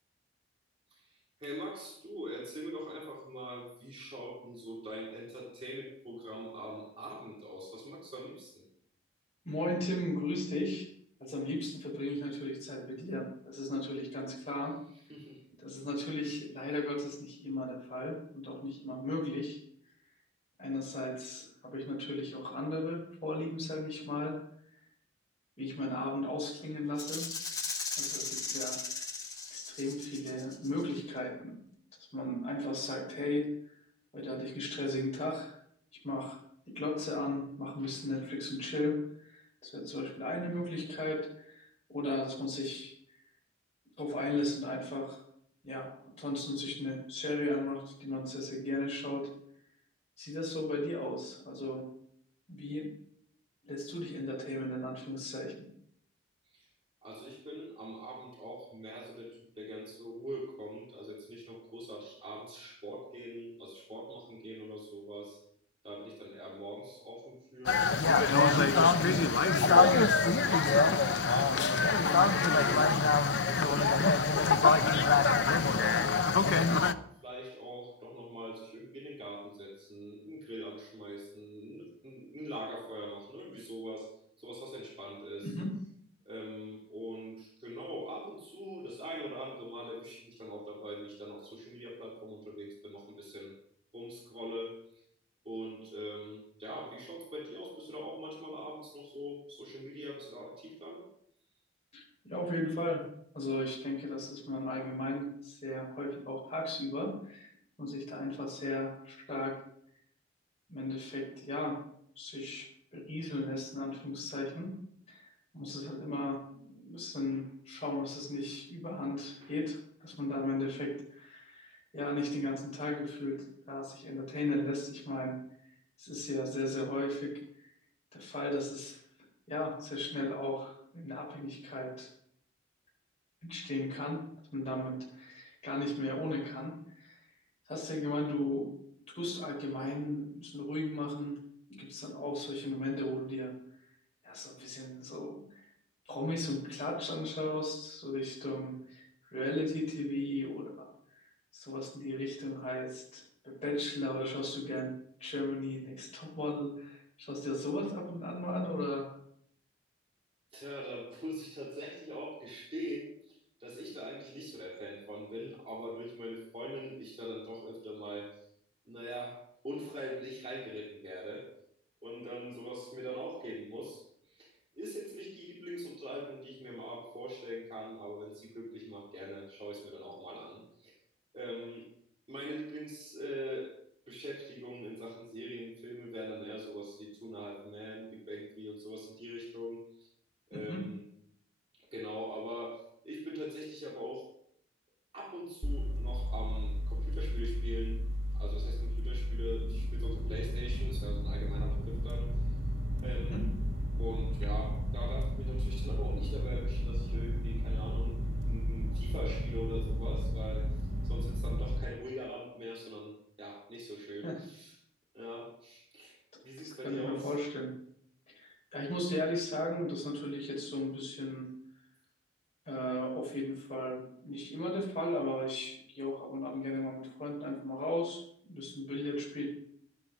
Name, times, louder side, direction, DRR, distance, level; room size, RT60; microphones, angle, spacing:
voice 1, 0.9-8.7 15.1-15.4 37.8-38.0 56.5-56.7 57.0-65.4 65.8-68.1 68.5-69.9 70.3-72.9 73.4-84.1 84.4-85.5 86.2-93.5 93.9-94.8 95.4-101.0 117.3-117.4 119.4-119.5 160.5-168.3 168.8-171.5 172.0-180.9 181.3-181.9 182.3-183.7 184.1-190.1 190.5-191.0 191.7-194.3 195.1-198.0 198.3-202.3 203.0-203.5 204.0-214.8 215.1-217.3, equal, 30° right, -3 dB, 2.9 m, -43 dB
voice 2, 9.4-10.9 11.2-14.7 15.6-19.6 20.6-24.4 25.6-27.3 28.0-28.8 29.5-31.6 32.1-33.5 34.1-35.6 36.0-36.4 36.7-39.0 39.2-42.9 44.0-45.2 45.6-45.9 46.2-49.3 50.2-51.9 52.5-52.9 53.6-55.7 85.4-85.7 101.9-103.1 103.3-107.5 107.8-109.5 110.7-111.8 112.2-112.7 112.9-114.7 115.1-119.8 120.0-125.4 126.0-127.4 128.1-129.0 129.5-132.1 133.4-134.2 134.5-137.2 137.7-138.7 139.1-141.3 141.7-143.5 144.2-145.6 146.1-149.0 149.3-150.9 151.5-154.9 155.2-159.2 190.5-190.9 203.3-203.4 214.2-214.4 216.6-217.8 218.4-221.5 222.7-229.4, left 1 dB, 35° left, -4 dB, 4.3 m, -36 dB
Rattle (instrument), 27.0-30.8, left 4 dB, 20° left, 1.4 m, -38 dB
sound 1, 67.7-76.9, left 4 dB, 70° left, 0.6 m, -25 dB
sound 2, 195.6-211.8, equal, 90° right, 3.4 m, -33 dB
12.5 x 9.6 x 6.2 m, 0.65 s
head